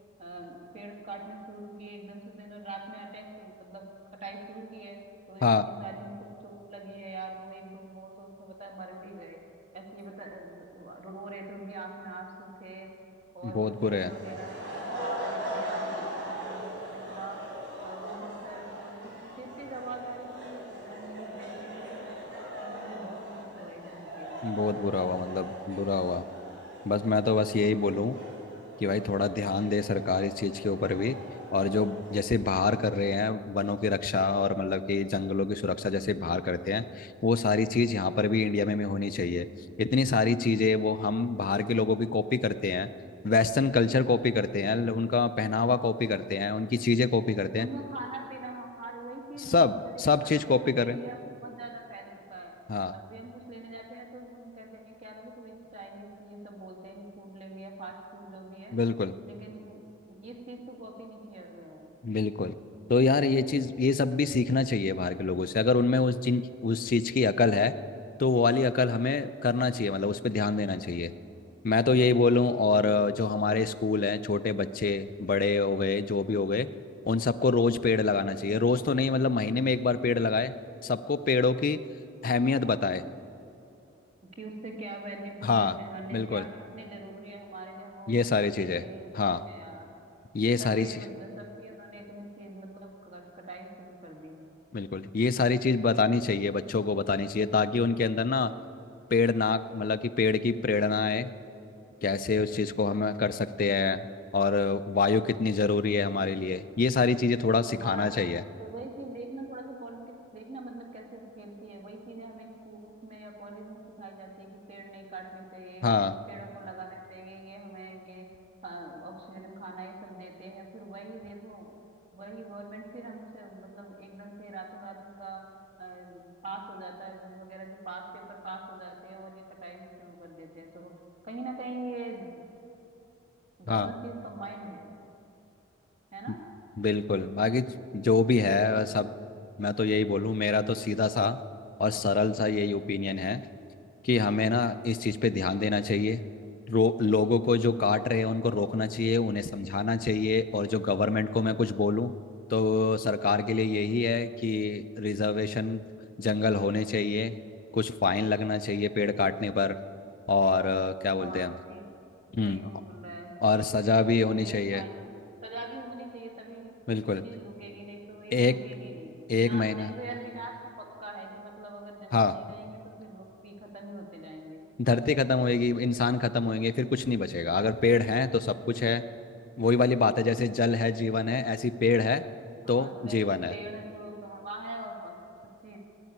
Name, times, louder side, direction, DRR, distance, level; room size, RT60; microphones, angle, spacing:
voice 1, 0.2-3.9 4.1-5.0 5.3-9.4 9.7-12.9 13.3-17.6 17.8-22.1 22.6-24.4 47.6-52.5 52.9-58.7 59.3-59.8 60.2-61.9 82.6-83.3 84.4-89.9 90.6-94.4 105.3-105.4 107.7-108.3 108.6-115.9 116.3-118.3 118.6-121.7 122.1-125.4 125.8-130.9 131.2-132.4 133.6-134.8 136.1-136.4 161.0-161.9 162.4-163.3 163.9-165.0 165.4-166.7 167.1-174.6 182.6-183.2 183.5-185.2 185.6-185.8, right 2 dB, 30° right, 1 dB, 1.9 m, -43 dB
voice 2, 13.4-14.1 24.4-26.2 26.8-28.2 28.8-31.2 31.5-39.5 39.8-42.9 43.2-47.7 49.5-51.0 52.7-52.9 58.7-59.1 62.0-62.6 62.9-67.7 68.2-71.1 71.6-76.7 77.1-80.5 80.8-81.8 82.2-83.0 85.4-85.8 86.1-86.4 88.1-88.8 89.1-89.4 90.3-90.9 94.7-98.5 99.1-101.3 102.0-104.1 104.3-108.4 115.8-116.1 133.7-133.9 136.8-137.7 137.9-139.1 139.6-141.4 141.8-143.4 144.0-146.2 146.7-152.1 152.5-155.8 156.2-157.3 157.7-159.8 160.3-161.5 162.3-162.7 163.4-164.8 166.9-167.2 168.3-168.6 169.3-169.9 172.1-172.3 174.8-179.0 179.6-182.2 182.7-183.5, left 4 dB, 45° left, 14 dB, 0.4 m, -26 dB
sound 1, 13.7-33.1, equal, 60° right, 4.5 m, -40 dB
15.0 x 9.7 x 9.4 m, 2.9 s
head